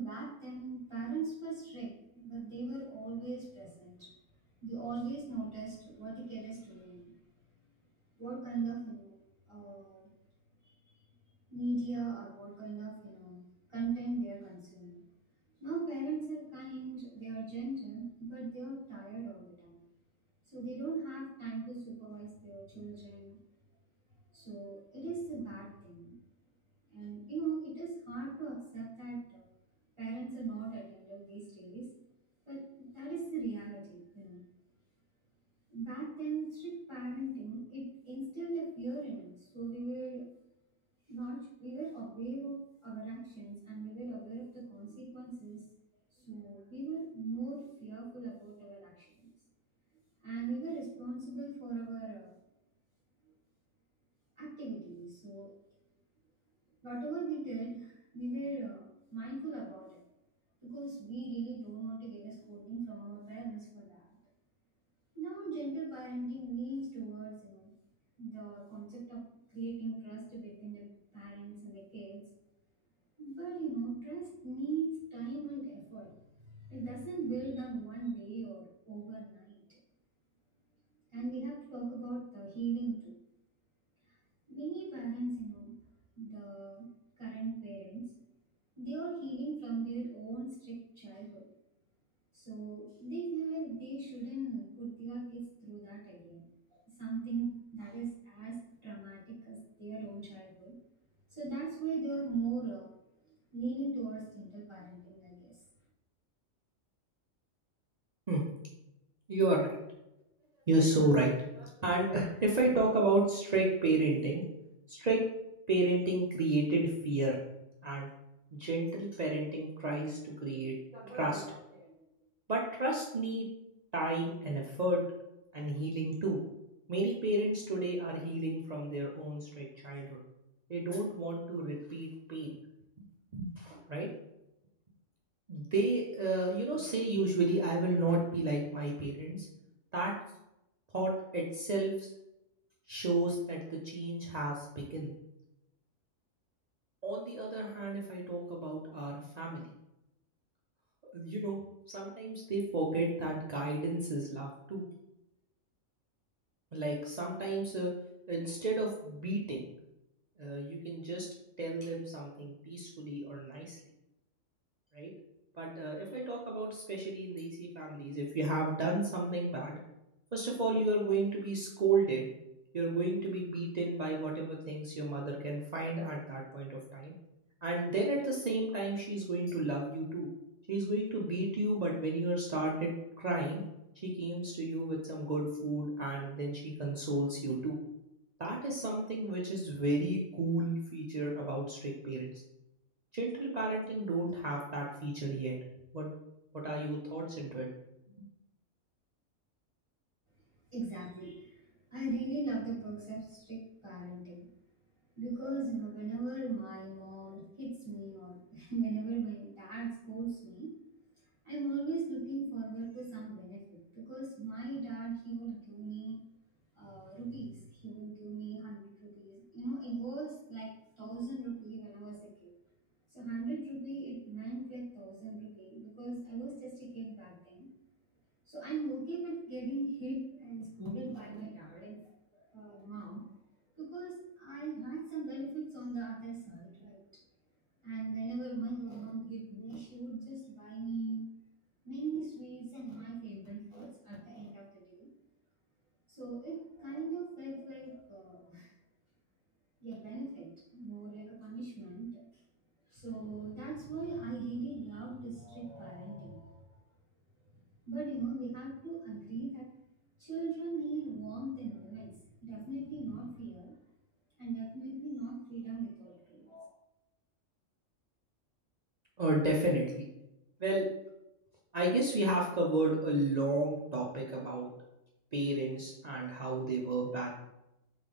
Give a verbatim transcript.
Back then, parents were strict, but they were always present. They always noticed what the kid is doing, what kind of you know uh, media or what kind of you know content they are consuming. Now parents are kind, they are gentle, but they are tired all the time. So they don't have time to supervise their children. So it is a bad thing. And you know, it is hard to accept that uh, parents are not attentive these days, but that is the reality, you know. Back then, strict parenting it instilled a fear in us. So we were not we were aware of our actions and we were aware of the consequences. So we were more fearful about our actions, and we were responsible for our uh, activities. So whatever we did, we were uh, mindful about it because we really don't want to get a scolding from our parents for that. Now, gentle parenting leans towards you know, the concept of creating trust between the parents and the kids. But you know, trust needs time and effort. It doesn't build on one day or overnight. And we have to talk about the healing too. Many parents, you know, the current parents, they are healing from their own strict childhood. So they feel like they shouldn't put their kids through that again. Something that is as traumatic as their own childhood. So that's why they are more uh, leaning towards gentle parenting, I guess. Hmm, you are right. You're so right. And if I talk about strict parenting, strict parenting created fear, and gentle parenting tries to create trust. But trust need time and effort and healing too. Many parents today are healing from their own strict childhood. They don't want to repeat pain, right? They, uh, you know, say usually, I will not be like my parents. That thought itself shows that the change has begun. On the other hand, if I talk about our family, you know, sometimes they forget that guidance is love too. Like sometimes, uh, instead of beating, uh, you can just tell them something peacefully or nicely, right? But uh, if I talk about especially in Desi families, if you have done something bad, first of all, you are going to be scolded. You're going to be beaten by whatever things your mother can find at that point of time. And then at the same time, she's going to love you too. She's going to beat you, but when you are started crying, she comes to you with some good food and then she consoles you too. That is something which is very cool feature about strict parents. Gentle parenting don't have that feature yet. What what are your thoughts into it? Exactly. I really love the perks of strict parenting because you know whenever my mom hits me or whenever my dad scolds me, I'm always looking forward to some benefit because my dad he would give me uh, rupees. He would give me hundred rupees. You know, it was like thousand rupee when I was a kid. So hundred rupee it meant like thousand rupee because I was just a kid back then. So I'm okay with getting hit and scolded by my dad and uh, mom because I had some benefits on the other side, right? And whenever my mom hit me, she would just buy me many sweets and my favorite foods at the end of the day. So it kind of felt like uh, a benefit, more like a punishment. So that's why I really loved strict parenting. But you know, we have to agree that children need warmth and limits, definitely not fear, and definitely not freedom without rules. Or definitely. Well, I guess we have covered a long topic about parents and how they were back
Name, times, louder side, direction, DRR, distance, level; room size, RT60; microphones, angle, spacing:
voice 1, 0.0-4.1 4.6-7.1 8.2-9.2 9.5-10.1 11.5-15.0 15.6-19.8 20.5-23.4 24.3-26.2 26.9-29.4 30.0-31.9 32.5-34.4 35.7-40.2 41.1-42.6 42.8-45.6 46.2-49.3 50.2-52.3 54.4-55.5 56.8-58.8 59.1-60.0 60.6-64.1 65.1-67.7 68.2-69.2 69.5-72.2 73.2-79.6 81.1-83.1 84.5-85.7 86.2-86.9 87.2-88.0 88.8-91.4 92.3-96.4 97.0-98.6 98.8-100.7 101.3-102.9 103.5-105.5 200.7-201.6 201.9-204.5 205.2-210.7 211.4-216.2 216.8-220.7 221.0-222.5 223.1-227.7 228.5-232.0 232.5-233.2 233.8-237.0 237.8-241.2 241.8-245.1 246.1-248.7 249.8-252.2 252.9-256.6 257.9-259.7 260.2-262.1 262.4-263.7 264.4-266.7, right 3 dB, 20° right, -8 dB, 1.7 m, -40 dB
voice 2, 109.3-109.8 110.7-114.4 114.9-115.2 115.7-117.4 117.8-118.1 118.5-121.9 122.5-123.5 123.9-125.0 125.5-126.4 126.9-130.2 130.7-132.6 133.3-134.1 135.5-139.5 139.9-140.1 140.9-142.1 142.9-145.1 147.0-149.6 151.1-151.6 151.9-154.8 156.7-157.9 158.3-159.7 160.4-161.3 161.6-163.8 164.9-165.1 165.5-169.8 170.3-172.3 172.7-177.1 177.6-180.3 180.7-182.9 183.2-183.6 184.0-187.8 188.4-192.4 193.1-195.5 195.9-196.1 196.5-197.7 269.2-270.1 270.6-270.8 271.7-274.7 275.3-277.3, right 2 dB, 50° right, -2 dB, 0.5 m, -32 dB
3.9 x 3.6 x 3.4 m, 0.89 s
omnidirectional pair, 1.4 m